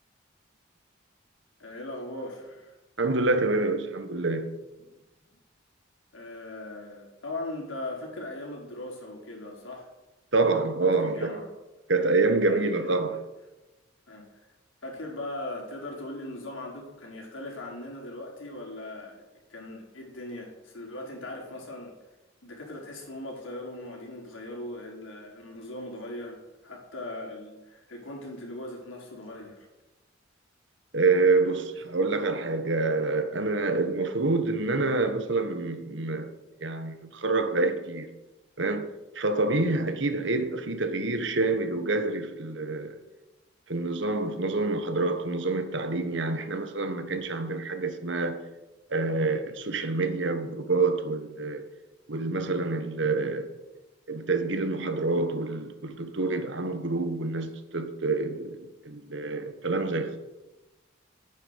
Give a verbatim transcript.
ايه الاخبار؟ الحمد لله تمام يا باشا، الحمد لله. آه طبعا انت فاكر ايام الدراسة وكده، صح؟ طبعا وقت اه كانت الجامعة. كانت ايام جميله طبعا. آه. فاكر بقى، تقدر تقول لي النظام عندكم كان يختلف عننا دلوقتي ولا كان ايه الدنيا؟ بس دلوقتي انت عارف مثلا الدكاترة تحس ان هم اتغيروا، المعيدين اتغيروا، ال- النظام اتغير، حتى الكونتنت اللي هو ذات نفسه اتغير. آه بص هقول لك على حاجه. انا المفروض ان انا مثلا م- م- يعني متخرج بقالي كتير، فاهم؟ فطبيعي اكيد هيبقى في تغيير شامل وجذري في ال- في النظام في نظام المحاضرات ونظام التعليم. يعني احنا مثلا ما كانش عندنا حاجه اسمها آه، السوشيال ميديا والجروبات وال والمثلا تسجيل المحاضرات وال- والدكتور يبقى عامل جروب والناس تت- تت- ال- الكلام زي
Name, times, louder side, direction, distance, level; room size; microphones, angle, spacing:
voice 1, 1.6-2.7 6.1-9.9 10.4-10.6 11.0-11.5 12.5-12.8 14.1-14.3 14.8-21.9 22.4-29.7, left 1 dB, 75° left, 4.4 m, -39 dB
voice 2, 3.0-4.5 10.3-11.3 11.9-13.2 30.9-36.3 36.6-38.1 38.6-38.9 39.1-43.0 43.7-48.4 48.9-51.6 52.1-53.5 54.1-60.2, right 3 dB, 65° right, 1.4 m, -27 dB
11.0 x 9.3 x 8.1 m
head